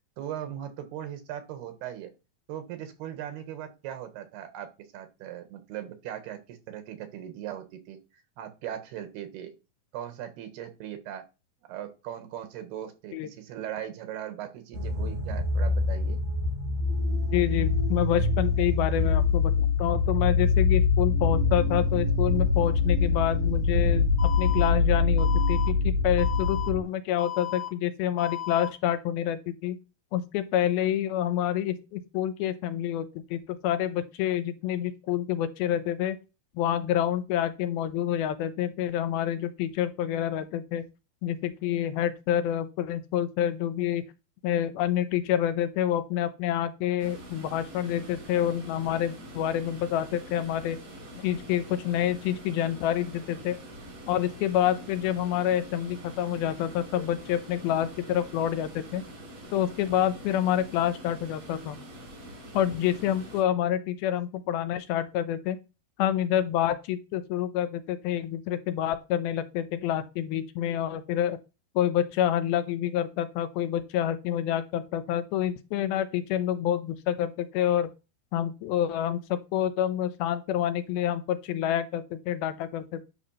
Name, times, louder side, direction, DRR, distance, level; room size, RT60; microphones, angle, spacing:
voice 1, 0.2-2.1 2.5-4.7 4.9-8.0 8.4-9.5 9.9-11.2 11.7-16.3, right 10 dB, 85° right, 8 dB, 3.6 m, -39 dB
sound 1, 14.7-26.8, left 4 dB, 45° right, 4.8 m, -24 dB
voice 2, 17.3-29.8 30.1-36.2 36.6-40.9 41.2-44.0 44.4-50.8 51.2-53.6 54.1-59.0 59.5-61.8 62.5-65.6 66.0-71.4 71.8-77.9 78.3-83.0, left 11 dB, 80° left, 11 dB, 2.6 m, -28 dB
Alarm, 24.2-24.7 25.2-25.7 26.2-26.7 27.2-27.7 28.2-28.7, left 12 dB, 50° left, 3.1 m, -35 dB
sound 2, 47.0-63.4, equal, 65° right, 6.6 m, -45 dB
9.8 x 4.8 x 6.4 m, 0.30 s
omnidirectional pair, 4.5 m